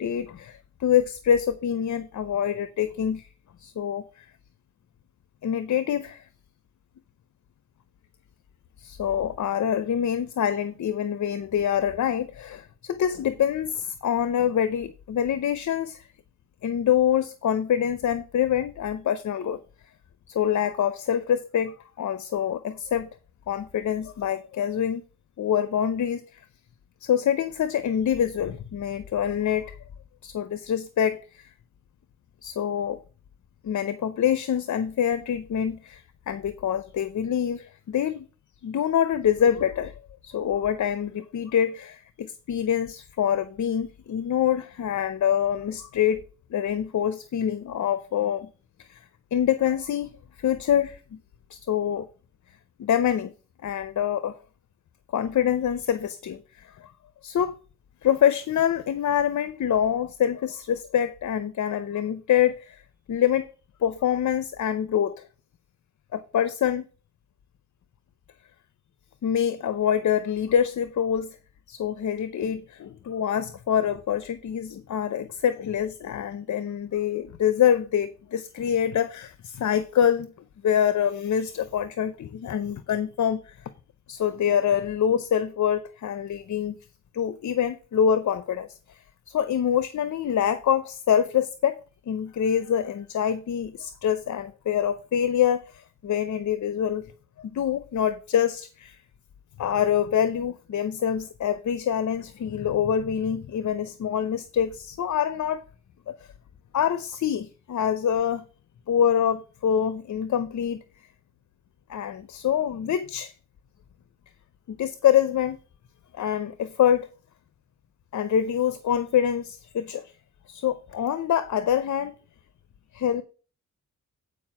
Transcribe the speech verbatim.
hesitate to express opinion, avoid taking so initiative, so or uh, remain silent even when they are right. So this depends on a vali- validations, endorse confidence and prevent and personal growth. So lack of self-respect also accept confidence by casuing poor boundaries. So setting such an individual may tolerate so disrespect, so many populations unfair treatment, and because they believe they do not deserve better. So over time repeated experience for being ignored and uh, mistreated reinforce feeling of uh, inadequacy future, so demanding and uh, confidence and self-esteem. So professional environment, law, self-respect, and can a limited limit performance and growth. A person may avoid a leadership roles, so hesitate to ask for opportunities or accept less, and then they deserve. They this create a cycle where a missed opportunity and confirm so they are a low self-worth and leading to even lower confidence. So emotionally lack of self-respect increase the anxiety stress and fear of failure when individuals do not just are uh, value themselves every challenge feel overwhelming even small mistakes so are not are see as a poor of uh, incomplete and so which discouragement and effort and reduce confidence future. So on the other hand help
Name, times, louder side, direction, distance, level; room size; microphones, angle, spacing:
voice 1, 0.0-3.3 3.6-4.2 5.4-6.2 8.8-16.0 16.6-19.6 20.3-23.1 23.5-25.0 25.4-26.2 27.0-29.7 30.2-31.5 32.4-33.0 33.6-38.3 38.6-39.9 40.2-46.2 46.5-48.5 48.8-49.0 49.3-50.1 50.4-51.0 51.5-52.1 52.8-53.3 53.6-54.4 55.1-56.9 57.2-57.6 58.0-62.8 63.1-63.5 63.8-65.3 66.1-66.8 69.2-71.4 71.7-80.3 80.6-83.6 84.1-86.8 87.1-89.0 89.3-91.8 92.1-97.0 97.4-99.0 99.6-105.6 106.7-108.4 108.9-110.8 111.9-113.3 114.7-115.6 116.1-117.1 118.1-120.0 120.5-122.1 122.9-123.2, left 9 dB, 65° left, 0.7 m, -25 dB
9.3 x 4.9 x 5.8 m
cardioid pair, 90°, 31 cm